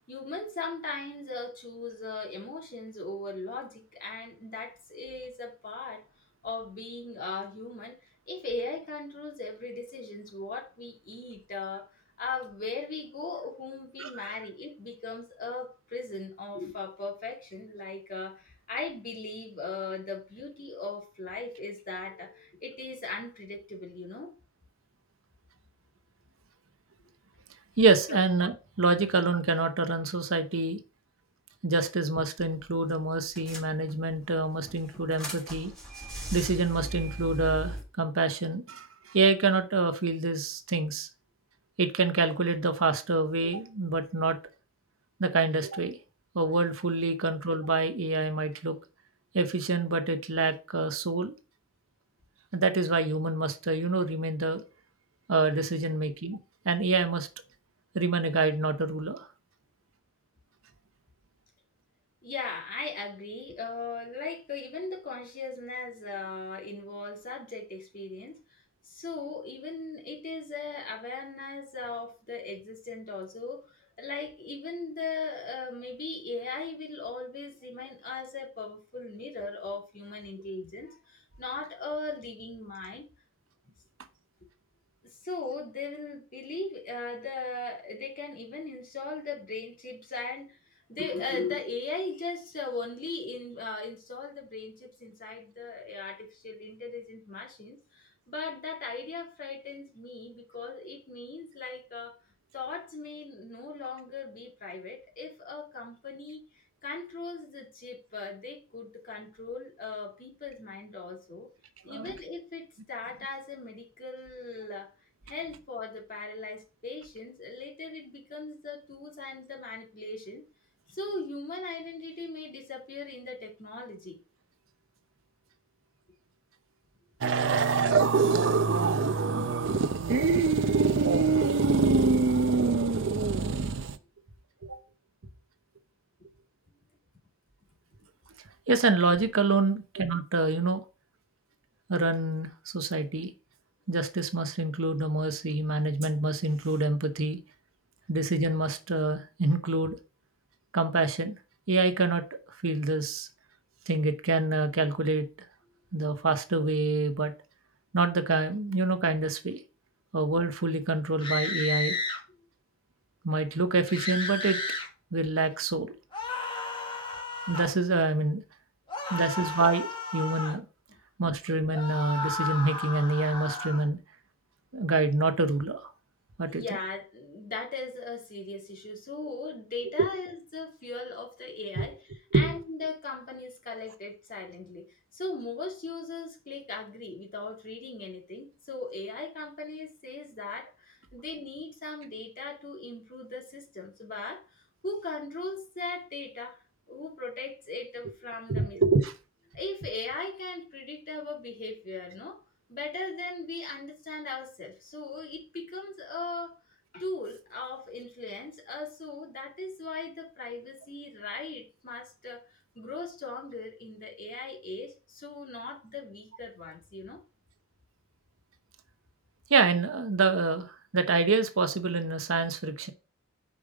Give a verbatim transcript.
Humans sometimes uh, choose uh, emotions over logic, and that is a part of being a human. If A I controls every decisions, what we eat, uh, uh, where we go, whom we marry, it becomes a prison of uh, perfection. Like uh, I believe, uh, the beauty of life is that uh, it is unpredictable. You know. Yes, and logic alone cannot run society. Justice must include a mercy, management uh, must include empathy, decision must include uh, compassion. A I cannot uh, feel these things. It can calculate the faster way, but not the kindest way. A world fully controlled by A I might look efficient, but it lack uh, soul. That is why human must, uh, you know, remain the uh, decision making, and A I must remain a guide, not a ruler. Yeah, I agree. Uh, like uh, even the consciousness uh, involves subject experience. So even it is a awareness of the existent also. Like even the uh, maybe A I will always remain as a powerful mirror of human intelligence, not a living mind. So they will believe uh, the they can even install the brain chips, and they uh, the A I just uh, only in uh, install the brain chips inside the artificial intelligent machines. But that idea frightens me because it means like uh, thoughts may no longer be private. If a company controls the chip, uh, they could control uh, people's mind also, even if it start as a medical uh, help for the paralyzed patients. Later, it becomes the tools and the manipulation. So, human identity may disappear in the technology. Yes, and logic alone cannot, uh, you know, run society. Justice must include the mercy, management must include empathy, decision must uh, include compassion. A I cannot feel this thing. It can uh, calculate the faster way, but not the kind, you know, kindest way. A world fully controlled by A I might look efficient, but it will lack soul. This is, uh, I mean, this is why human must remain uh, decision making, and A I must remain guide, not a ruler. What do you think? Yeah, that is a serious issue. So, data is the fuel of the A I, and the companies collect it silently. So, most users click agree without reading anything. So, A I companies says that they need some data to improve the systems, but who controls that data? Who protects it from the misuse? If A I can predict our behavior, no, better than we understand ourselves, so it becomes a tool of influence. Uh, so that is why the privacy right must uh, grow stronger in the A I age, so not the weaker ones, you know. Yeah, and uh, the uh, that idea is possible in uh, science fiction.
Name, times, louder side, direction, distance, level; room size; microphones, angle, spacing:
voice 1, 0.1-6.0 6.4-8.0 8.3-11.9 12.2-24.3 28.1-28.2 62.2-68.4 68.8-83.0 85.2-90.6 90.9-102.1 102.5-106.4 106.8-111.5 111.8-114.9 115.3-120.5 120.9-124.2 176.5-184.9 185.1-194.5 194.8-196.6 196.9-199.0 199.5-202.4 202.7-206.6 206.9-212.4 212.8-217.2, left 3 dB, 45° left, 2.2 m, -38 dB
voice 2, 27.8-30.8 31.6-35.7 36.3-41.1 41.8-44.4 45.2-46.0 46.3-48.8 49.3-51.3 52.5-54.6 55.3-56.4 56.6-57.3 57.9-59.3 111.9-112.1 130.3-130.4 134.6-134.8 138.7-140.8 141.9-143.3 143.9-147.4 148.1-150.0 150.7-151.4 151.7-152.2 152.6-153.3 153.9-155.2 155.9-157.3 157.9-159.6 160.1-162.0 163.2-164.6 165.1-165.9 166.6-166.7 167.5-168.4 169.1-170.7 171.2-174.0 174.7-175.9 176.4-176.6 181.8-181.9 182.3-182.5 198.5-199.1 219.5-222.9, right 3 dB, 85° right, 0.9 m, -27 dB
sound 1, 32.4-32.6 32.9-33.0 33.4-34.1 34.6-37.8, right 1 dB, 5° left, 2.9 m, -38 dB
sound 2, 127.2-134.0, right 4 dB, 65° right, 0.5 m, -24 dB
sound 3, 161.2-162.2 163.9-164.9 166.1-167.7 168.9-170.6 171.7-173.9, left 3 dB, 25° left, 1.4 m, -33 dB
5.2 x 5.1 x 4.9 m
head